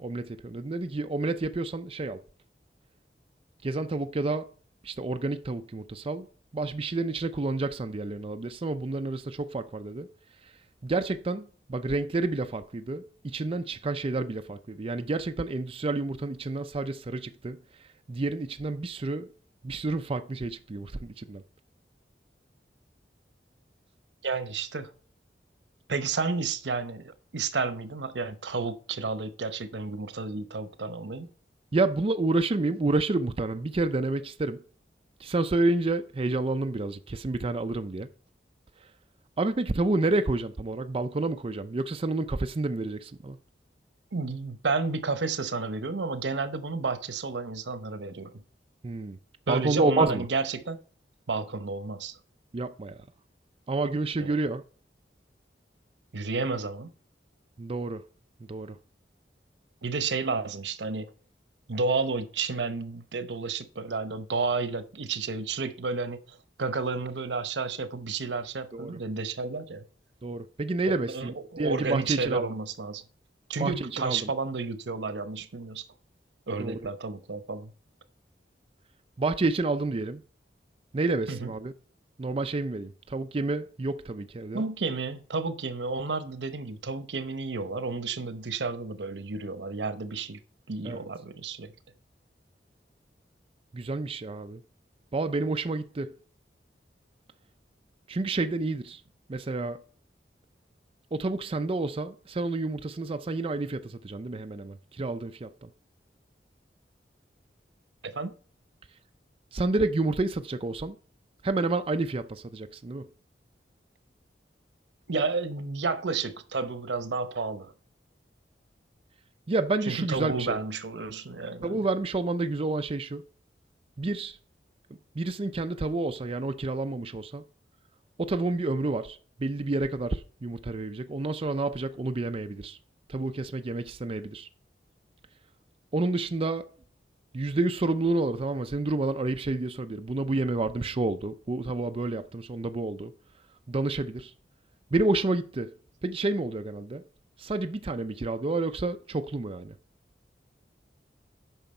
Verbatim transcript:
Omlet yapıyorum dedi. Dedi ki omlet yapıyorsan şey al. Gezen tavuk ya da işte organik tavuk yumurtası al. Baş bir şeylerin içine kullanacaksan diğerlerini alabilirsin ama bunların arasında çok fark var dedi. Gerçekten bak renkleri bile farklıydı. İçinden çıkan şeyler bile farklıydı. Yani gerçekten endüstriyel yumurtanın içinden sadece sarı çıktı. Diğerinin içinden bir sürü bir sürü farklı şey çıktı yumurtanın içinden. Yani işte. Peki sen is yani ister miydin? Yani tavuk kiralayıp gerçekten yumurta tavuktan almayı? Ya bununla uğraşır mıyım? Uğraşırım muhtemelen. Bir kere denemek isterim. Ki sen söyleyince heyecanlandım birazcık. Kesin bir tane alırım diye. Abi peki tavuğu nereye koyacağım tam olarak? Balkona mı koyacağım? Yoksa sen onun kafesini de mi vereceksin bana? Ben bir kafes sana veriyorum ama genelde bunu bahçesi olan insanlara veriyorum. Hmm. Böylece balkonda olmaz mı? Hani gerçekten balkonda olmaz. Yapma ya. Ama gün ışığı görüyor. Yürüyemez ama. Doğru. Doğru. Bir de şey lazım işte hani doğal o çimende dolaşıp böyle hani doğayla iç içe sürekli böyle hani gagalarını böyle aşağı aşağı yapıp bir şeyler şey yapıyor böyle deşerler ya. Doğru. Peki neyle besliyor? Organik şeyler olması lazım. Çünkü taş falan da yutuyorlar yanlış bilmiyorsun. Ördekler, tavuklar falan. Bahçe için aldım diyelim. Neyle besleyeyim abi? Normal şey mi vereyim? Tavuk yemi yok tabii ki evde. Tavuk yemi, tavuk yemi. Onlar da dediğim gibi tavuk yemini yiyorlar. Onun dışında dışarıda da böyle yürüyorlar. Yerde bir şey yiyorlar evet. Böyle sürekli. Güzelmiş ya abi. Vallahi benim hoşuma gitti. Çünkü şeyden iyidir. Mesela o tavuk sende olsa sen onun yumurtasını satsan yine aynı fiyata satacaksın değil mi hemen hemen? Kira aldığın fiyattan. Efendim? Sen direkt yumurtayı satacak olsan hemen hemen aynı fiyattan satacaksın değil mi? Ya yaklaşık. Tabii biraz daha pahalı. Ya bence çünkü şu güzel bir şey. Vermiş oluyorsun yani. Tavuğu vermiş olman da güzel olan şey şu. Bir, birisinin kendi tavuğu olsa yani o kiralanmamış olsa o tavuğun bir ömrü var. Belli bir yere kadar yumurta verebilecek. Ondan sonra ne yapacak onu bilemeyebilir. Tavuğu kesmek, yemek istemeyebilir. Onun dışında yüzde yüz sorumluluğunu alır tamam mı? Senin durmadan arayıp şey diye sorabilir. Buna bu yeme verdim şu oldu. Bu tavuğa böyle yaptım sonunda bu oldu. Danışabilir. Benim hoşuma gitti. Peki şey mi oluyor genelde? Sadece bir tane mi kiralıyorlar yoksa çoklu mu yani?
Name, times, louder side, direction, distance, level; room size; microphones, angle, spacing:
voice 1, 0.0-2.2 3.6-4.5 4.8-6.3 6.5-10.1 10.4-10.5 10.8-19.3 19.6-21.4 31.7-34.6 35.2-38.1 39.4-43.4 48.8-49.2 49.5-50.2 52.5-53.1 53.7-54.6 57.6-58.1 58.4-58.8 68.7-69.0 70.2-72.5 73.6-74.3 76.6-76.8 79.2-80.2 80.9-81.7 82.2-84.6 90.8-91.0 93.7-94.6 95.1-96.2 98.1-99.0 99.3-99.8 101.1-105.7 109.5-111.0 111.4-113.1 119.5-120.6 121.6-123.3 124.0-124.4 125.1-127.4 128.2-132.8 133.1-134.5 135.9-136.7 137.3-143.1 143.7-144.3 144.9-147.1 147.4-149.8, right 2 dB, 35° right, 0.5 m, -29 dB
voice 2, 24.2-24.9 25.9-31.3 44.1-48.4 49.5-50.8 51.3-52.2 54.2-54.4 56.1-56.9 59.8-61.1 61.7-69.8 71.1-73.0 73.5-75.9 76.5-77.7 81.3-81.5 84.5-90.4 90.7-91.7 108.0-108.3 115.1-117.7 119.9-121.8, right 4 dB, 85° right, 0.8 m, -31 dB
9.1 x 5.7 x 4.3 m
head